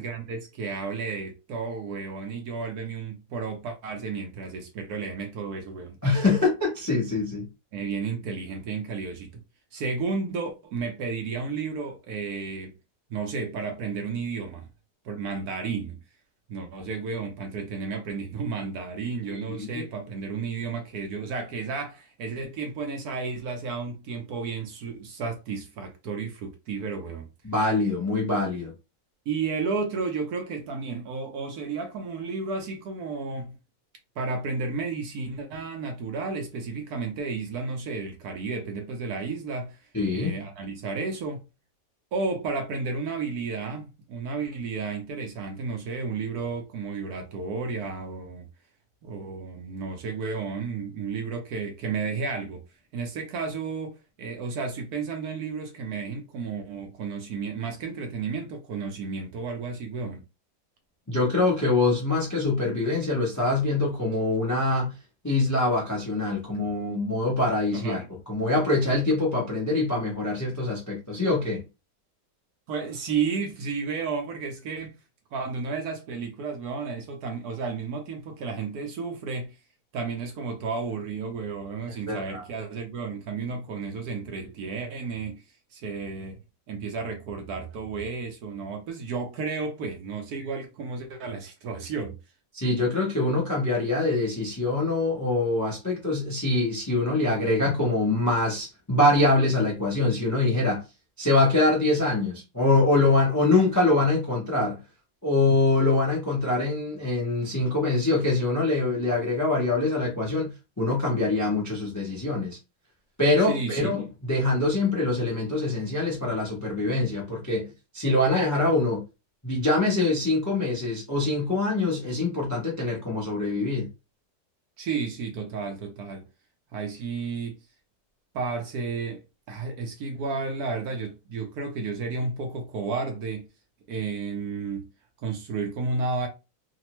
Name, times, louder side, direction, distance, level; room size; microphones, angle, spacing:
voice 1, 0.0-6.0 7.7-9.4 9.7-12.7 13.1-14.7 15.0-16.0 16.5-27.3 29.3-33.6 34.2-39.8 40.1-41.4 42.1-48.5 49.0-52.6 52.9-60.2 67.7-68.0 72.7-75.0 75.3-79.5 79.9-85.4 85.7-86.4 86.7-92.2 113.4-113.9 124.8-126.3 126.7-127.6 128.3-133.5 133.9-134.9 135.2-136.3, right 4 dB, 70° right, 1.1 m, -32 dB
voice 2, 6.0-7.5 19.3-19.9 27.4-28.7 39.9-40.3 61.1-64.9 65.2-71.6 82.1-82.4 92.5-100.8 101.2-104.8 105.2-112.6 113.2-119.0 119.4-123.9, left 2 dB, 25° left, 0.4 m, -24 dB
3.2 x 2.0 x 2.9 m
omnidirectional pair, 1.9 m